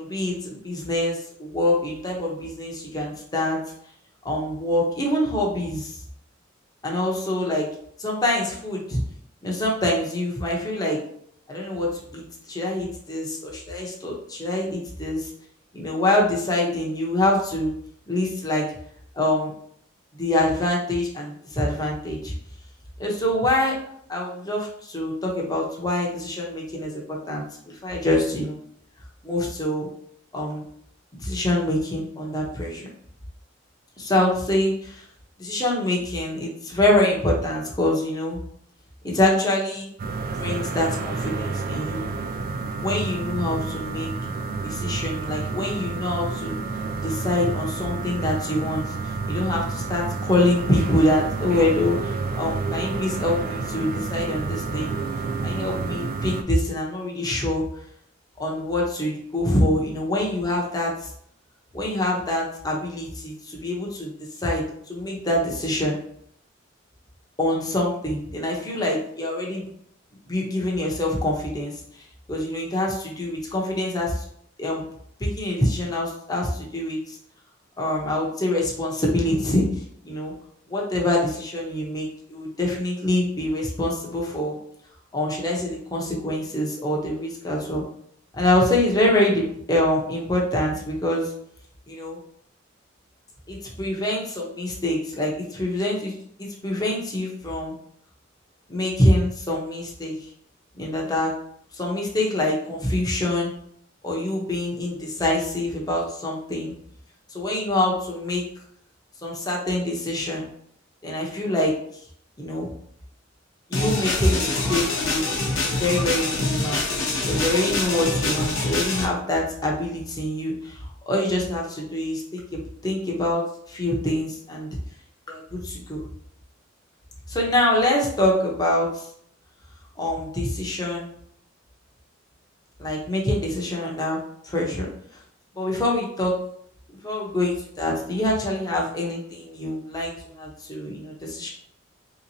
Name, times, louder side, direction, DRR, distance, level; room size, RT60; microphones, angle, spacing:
voice 1, 0.0-3.6 4.2-6.0 6.8-7.7 8.0-9.0 9.4-11.0 11.5-11.9 12.1-15.3 15.7-17.7 18.1-18.7 19.1-19.5 20.1-22.3 23.0-23.8 24.1-27.4 27.8-28.6 29.2-29.9 30.3-30.6 31.2-32.9 34.0-35.0 35.4-38.4 39.0-39.9 40.4-42.1 42.8-44.1 44.6-46.6 47.0-48.8 49.3-54.9 55.4-57.6 58.4-61.1 61.7-64.1 64.4-66.0 67.4-69.7 70.2-71.8 72.3-74.2 74.6-74.8 75.2-77.2 77.8-80.3 80.7-84.6 85.1-87.9 88.3-91.3 91.9-92.2 93.5-96.1 96.4-97.7 98.7-100.3 100.7-101.3 101.7-103.5 104.0-106.7 107.3-108.4 109.2-110.5 111.0-111.7 112.4-112.7 113.7-115.2 115.6-116.8 117.2-123.4 123.7-124.8 125.3-126.0 127.3-129.1 130.0-131.1 132.8-134.2 134.4-134.9 135.1-135.2 135.6-136.3 137.0-141.5, left 1 dB, 20° left, -2 dB, 0.7 m, -25 dB
sound 1, 40.0-56.4, right 4 dB, 50° right, 0.3 m, -29 dB
sound 2, 113.7-119.1, left 2 dB, 85° left, 0.8 m, -25 dB
3.7 x 2.9 x 2.7 m, 0.65 s
head